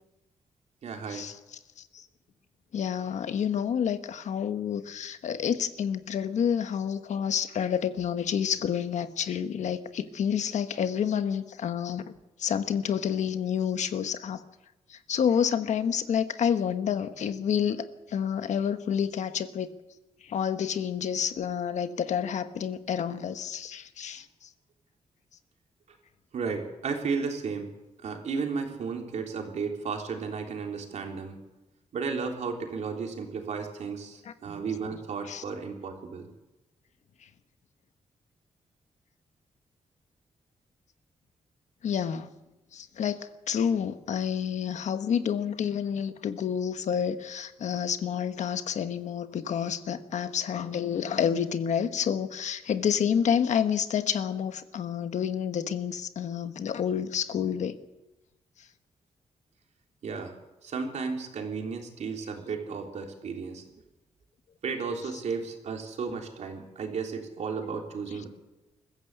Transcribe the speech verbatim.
Yeah, hi. Yeah, you know, like how uh, it's incredible how fast uh, the technology is growing actually. Like it feels like every month um, something totally new shows up. So sometimes, like, I wonder if we'll uh, ever fully catch up with all the changes uh, like that are happening around us. Right. I feel the same. Uh, even my phone gets update faster than I can understand them. But I love how technology simplifies things uh, we once thought were impossible. Yeah, like true. I how we don't even need to go for uh, small tasks anymore because the apps handle everything, right? So at the same time, I miss the charm of uh, doing the things uh, the old school way. Yeah, sometimes convenience steals a bit of the experience, but it also saves us so much time. I guess it's all about choosing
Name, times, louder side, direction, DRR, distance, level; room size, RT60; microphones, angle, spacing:
voice 1, 0.8-1.3 26.3-27.7 28.0-31.4 31.9-36.3 60.0-60.3 60.6-63.7 64.6-68.3, right 5 dB, 75° right, 3 dB, 3.5 m, -34 dB
voice 2, 2.7-12.0 12.4-14.4 14.9-19.7 20.2-24.5 35.3-35.4 41.8-42.3 42.7-57.8, left 8 dB, 80° left, 10 dB, 1.2 m, -29 dB
22.0 x 14.5 x 8.2 m, 1.0 s
wide cardioid pair, 135°, 12 cm